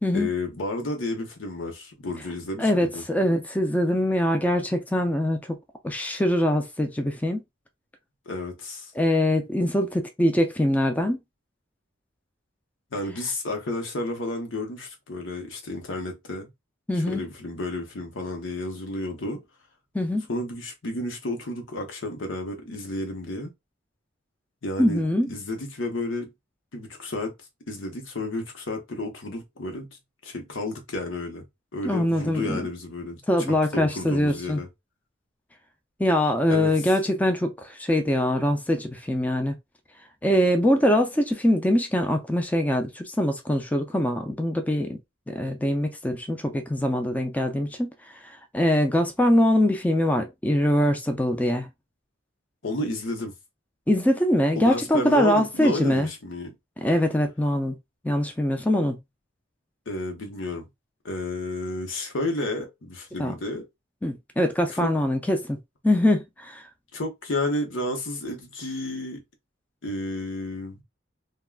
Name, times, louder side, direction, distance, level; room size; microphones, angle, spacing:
voice 1, 0.1-3.0 8.3-8.9 12.9-16.5 16.9-19.4 20.3-23.5 24.6-26.3 26.7-27.3 27.7-29.9 30.2-31.4 31.7-33.2 33.5-34.7 36.5-36.9 52.6-53.3 54.5-56.6 59.9-60.7 61.0-63.6 64.7-64.9 66.9-69.2 69.8-70.8, left 2 dB, 75° left, 0.9 m, -31 dB
voice 2, 2.6-5.4 5.8-7.4 9.0-11.2 16.9-17.3 19.9-20.3 24.8-25.3 31.8-32.7 33.3-34.6 36.0-39.5 40.2-45.0 45.3-47.9 48.5-51.7 53.9-56.1 56.8-57.8 58.0-59.0 63.2-63.3 64.0-65.6 65.8-66.6, left 1 dB, 10° left, 0.4 m, -23 dB
3.5 x 2.2 x 2.3 m
head